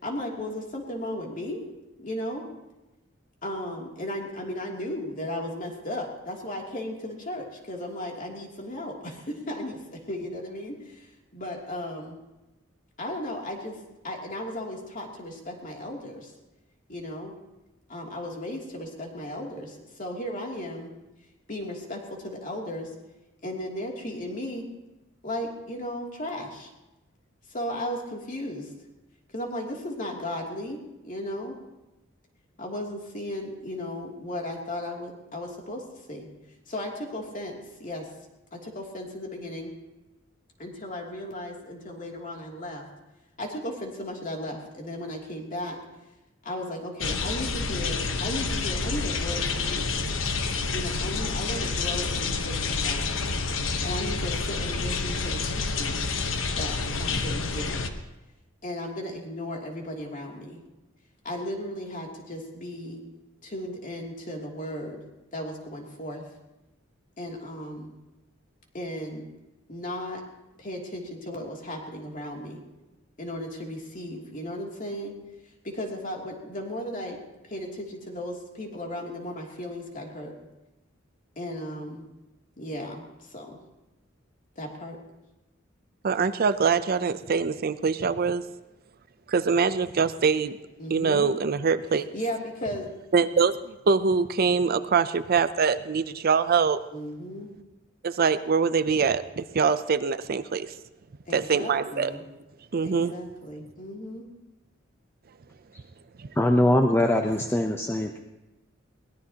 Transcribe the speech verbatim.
I'm like, well, is there something wrong with me? You know? Um, and I, I mean, I knew that I was messed up. That's why I came to the church, because I'm like, I need some help. I need, you know what I mean? But um, I don't know. I just, I, and I was always taught to respect my elders. You know, um, I was raised to respect my elders. So here I am being respectful to the elders, and then they're treating me like, you know, trash. So I was confused, because I'm like, this is not godly, you know. I wasn't seeing, you know, what I thought I, would, I was supposed to see. So I took offense, yes. I took offense in the beginning until I realized, until later on I left. I took offense so much that I left. And then when I came back, I was like, okay, I need to hear, I need to hear, I need to grow. You know, I need, I want to grow in this stuff. And I need to sit and listen to the teaching that I'm going to do. And I'm going to ignore everybody around me. I literally had to just be tuned into the word that was going forth, and um, and not pay attention to what was happening around me in order to receive. You know what I'm saying? Because if I, the more that I paid attention to those people around me, the more my feelings got hurt. And um, yeah, so that part. But aren't y'all glad y'all didn't stay in the same place y'all was? Because imagine if y'all stayed, you know, in a hurt place. Yeah, because then those people who came across your path that needed y'all help, mm-hmm. it's like, where would they be at if y'all stayed in that same place, that exactly. same mindset? Mm-hmm. Exactly. Mm-hmm. I know I'm glad I didn't stay in the same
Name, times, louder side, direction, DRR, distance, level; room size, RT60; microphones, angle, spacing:
voice 1, 0.0-1.6 2.0-2.4 3.4-12.2 13.0-13.8 14.0-16.3 16.9-17.3 17.9-20.9 21.5-22.9 23.4-24.6 25.2-26.7 27.5-28.7 29.3-30.8 31.0-31.6 32.6-35.8 36.1-36.3 36.7-38.1 38.5-39.7 40.6-42.8 43.4-45.8 46.4-50.0 50.7-53.2 53.8-56.1 56.6-57.9 58.6-60.6 61.2-63.0 63.4-65.0 65.3-66.2 67.2-67.9 68.7-69.3 69.7-70.2 70.6-72.6 73.2-75.1 75.6-77.2 77.4-80.3 81.4-82.1 82.6-83.6 84.6-85.0 90.8-91.3 92.1-92.9 96.9-97.5 101.3-102.2 102.8-104.3, left 1 dB, 45° left, -1 dB, 2.8 m, -35 dB
sound 1, 47.0-57.9, left 4 dB, 80° left, 1.1 m, -28 dB
voice 2, 86.0-88.4 89.3-90.5 90.9-92.1 93.1-96.8 98.0-100.7 101.3-102.1 102.7-103.1, right 5 dB, 50° right, 12 dB, 0.5 m, -24 dB
voice 3, 106.4-108.2, left 1 dB, 10° left, 3 dB, 0.7 m, -22 dB
22.0 x 18.0 x 2.9 m, 1.0 s
head